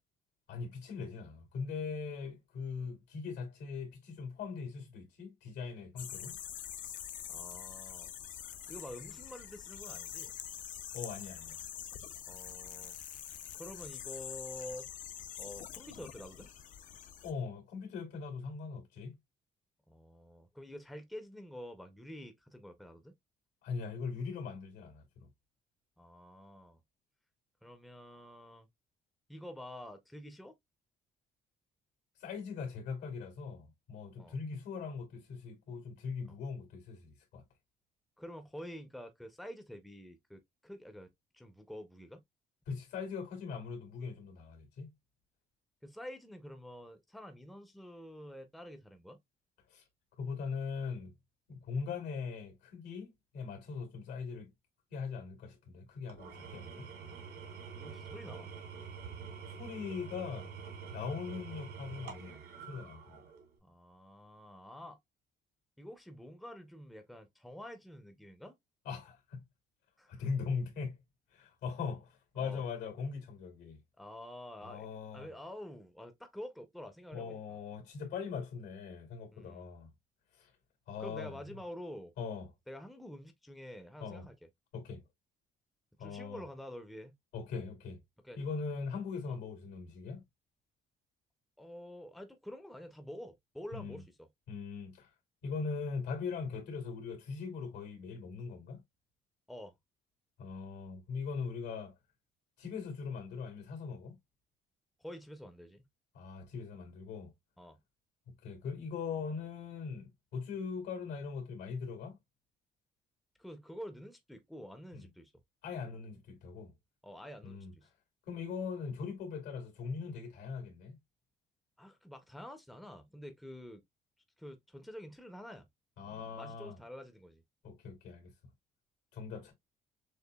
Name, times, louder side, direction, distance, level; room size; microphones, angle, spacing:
voice 1, 0.5-6.4 10.9-11.6 17.2-19.2 23.6-25.3 32.2-37.4 42.7-44.9 49.7-49.8 50.2-51.1 51.5-54.5 54.9-56.9 59.5-60.5 60.9-62.4 62.7-63.2 68.8-69.4 70.1-71.0 71.3-73.8 74.6-75.3 77.1-79.9 80.4-80.5 80.9-81.4 82.2-82.5 84.0-84.3 84.7-85.0 86.0-86.4 87.3-88.0 88.3-90.2 93.7-94.0 94.5-95.1 95.4-98.8 100.4-101.9 102.6-104.1 106.1-107.3 108.4-112.2 114.9-115.0 115.6-116.7 117.4-117.7 118.3-120.9 126.0-126.8 127.6-128.3 129.1-129.5, left 5 dB, 85° left, 2.5 m, -40 dB
sound 1, 6.0-17.3, left 10 dB, 50° left, 0.5 m, -45 dB
voice 2, 7.3-8.1 8.7-10.3 12.3-13.0 13.5-14.9 15.4-16.5 19.9-23.1 26.0-26.8 27.6-28.7 29.3-30.5 34.2-34.4 38.2-41.1 41.3-42.2 45.8-49.2 57.0-57.5 57.8-58.5 63.6-65.0 65.8-68.5 70.0-70.1 72.4-72.6 74.0-74.9 75.1-77.6 79.3-79.7 81.0-82.1 82.7-84.4 86.0-87.1 88.2-88.4 89.3-89.4 91.6-94.3 99.5-99.7 105.0-105.8 107.6-107.8 113.4-115.3 117.0-117.9 121.8-123.8 124.4-125.6 126.3-127.4, equal, ahead, 0.6 m, -48 dB
Engine / Tools, 56.1-63.6, right 6 dB, 80° right, 2.0 m, -47 dB
6.7 x 2.6 x 2.2 m
cardioid pair, 160°, 17 cm